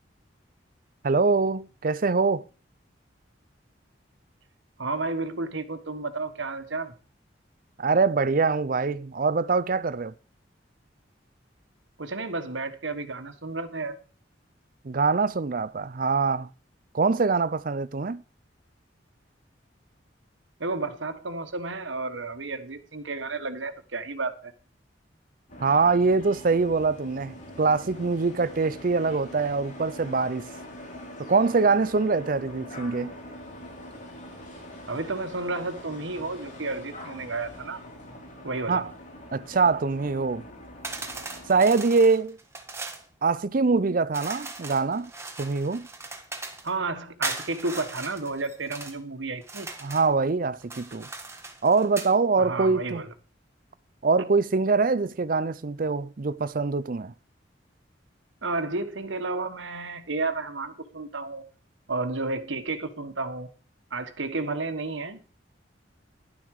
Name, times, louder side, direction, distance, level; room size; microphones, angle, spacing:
voice 1, 1.0-2.4 7.8-10.1 14.8-16.5 16.9-18.2 25.6-30.4 31.3-33.1 38.7-38.9 39.3-40.4 41.5-42.4 43.2-45.1 45.4-45.9 49.8-51.1 51.6-53.0 54.0-57.1, right 4 dB, 50° right, 0.5 m, -24 dB
voice 2, 4.8-6.9 12.0-14.0 20.6-24.5 34.9-37.8 38.4-38.8 46.6-49.7 52.4-53.1 58.4-61.4 61.9-63.5 63.9-65.2, right 3 dB, 90° right, 1.4 m, -32 dB
helicopter over neighborhood, 25.5-41.7, left 1 dB, 40° left, 4.4 m, -43 dB
sound 1, 40.8-43.0 44.1-46.7 47.2-49.0 49.4-50.1 50.6-52.1, right 3 dB, 15° right, 1.6 m, -38 dB
11.5 x 11.5 x 4.8 m
head